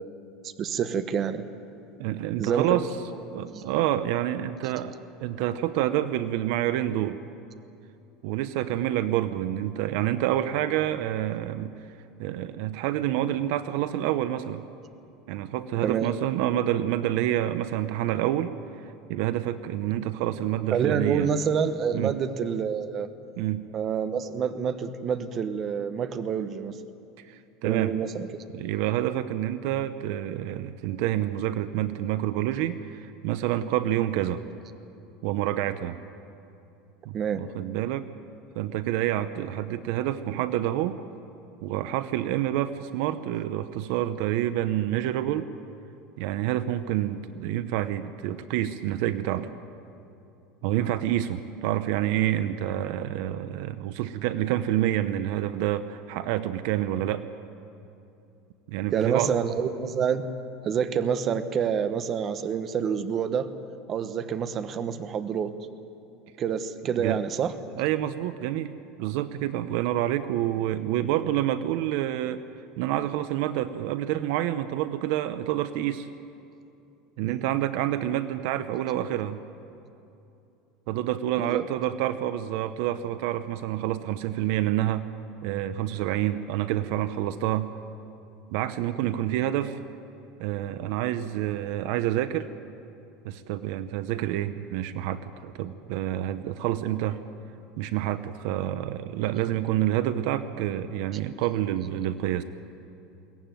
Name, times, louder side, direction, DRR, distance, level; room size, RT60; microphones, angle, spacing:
voice 1, 0.4-1.4 2.4-2.8 3.5-3.6 15.8-16.1 20.7-23.1 23.7-26.7 27.6-28.4 37.1-37.4 58.9-60.3 60.6-63.5 63.9-65.5 66.4-67.5 77.2-77.4 81.5-81.6 99.3-99.4, right 7 dB, 30° right, 10 dB, 1.1 m, -27 dB
voice 2, 2.0-2.9 3.3-7.2 8.2-11.8 12.2-14.7 15.3-21.3 21.9-22.2 23.4-23.6 27.3-28.0 28.5-34.4 35.2-36.0 37.0-38.1 38.5-41.0 41.6-45.5 46.2-49.5 50.6-57.3 58.7-59.3 67.0-67.2 67.8-68.7 69.0-72.4 72.8-76.1 77.2-79.4 80.9-85.1 85.4-87.7 88.5-89.8 90.4-92.5 93.2-97.2 97.8-102.4, right 12 dB, 65° right, 12 dB, 0.8 m, -28 dB
22.0 x 18.0 x 9.2 m, 2.8 s
supercardioid pair, 160°, 0 cm